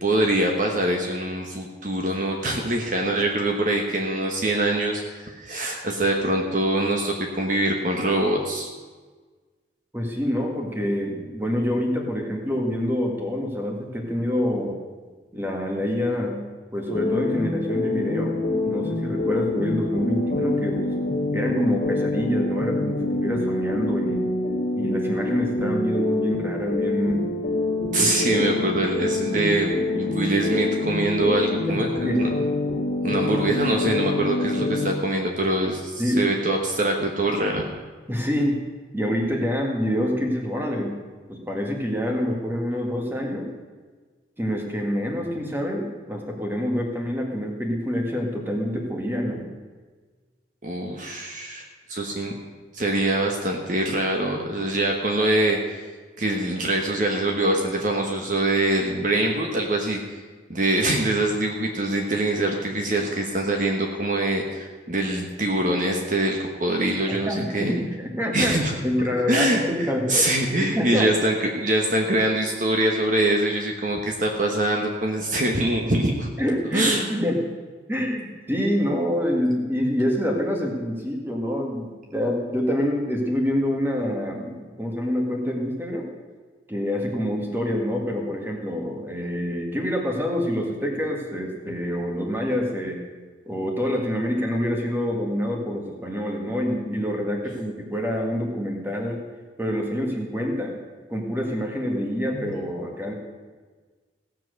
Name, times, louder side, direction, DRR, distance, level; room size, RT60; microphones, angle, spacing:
voice 1, 0.0-8.7 27.9-32.3 33.0-37.7 50.6-51.6 51.9-52.3 52.7-55.8 56.2-60.0 60.5-67.7 68.3-68.8 69.3-76.3 76.7-77.1, right 1 dB, 40° right, 2 dB, 1.2 m, -24 dB
voice 2, 9.9-14.8 15.3-16.4 16.7-20.9 21.3-24.2 24.7-27.3 28.0-28.4 31.6-32.3 36.0-36.2 38.1-38.6 38.9-41.0 41.3-43.5 44.4-49.5 67.1-68.5 68.8-70.3 70.6-71.1 76.4-77.5 77.9-86.1 86.7-93.0 93.5-99.2 99.6-100.8 101.1-103.1, equal, 10° right, 1 dB, 1.8 m, -26 dB
sound 1, 16.9-34.9, left 2 dB, 40° left, 2.2 m, -26 dB
16.5 x 7.5 x 6.4 m, 1.4 s
head